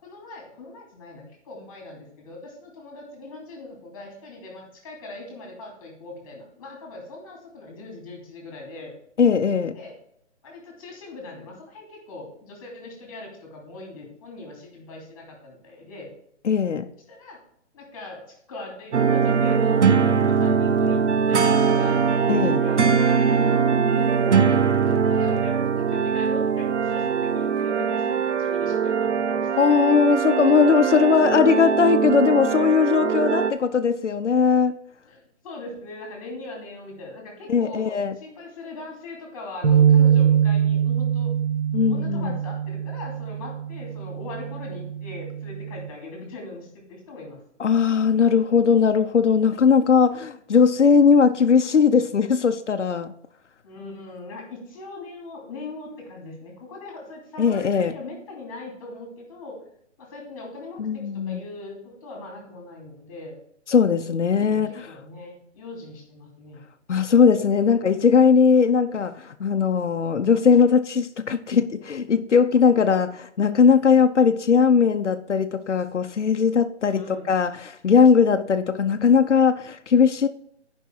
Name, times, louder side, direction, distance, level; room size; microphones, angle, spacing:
voice 1, 0.0-8.9 9.7-9.9 10.4-16.1 17.1-17.4 17.7-18.2 18.5-22.0 22.4-22.8 23.3-23.5 23.9-29.7 32.7-32.8 33.1-33.5 35.0-41.3 41.9-47.4 53.6-59.6 60.0-63.4 64.4-66.6 77.0-77.3, left 2 dB, 15° left, 2.6 m, -40 dB
voice 2, 9.2-9.8 16.4-16.9 22.3-22.6 29.6-34.8 37.5-38.1 41.7-42.4 47.6-53.1 57.4-58.0 60.8-61.4 63.7-64.9 66.9-80.3, left 6 dB, 90° left, 0.9 m, -19 dB
sound 1, 18.9-33.5, right 6 dB, 75° right, 0.9 m, -21 dB
sound 2, 39.6-45.9, right 8 dB, 20° right, 0.9 m, -22 dB
10.5 x 5.5 x 4.6 m
hypercardioid pair, 175°, 35 cm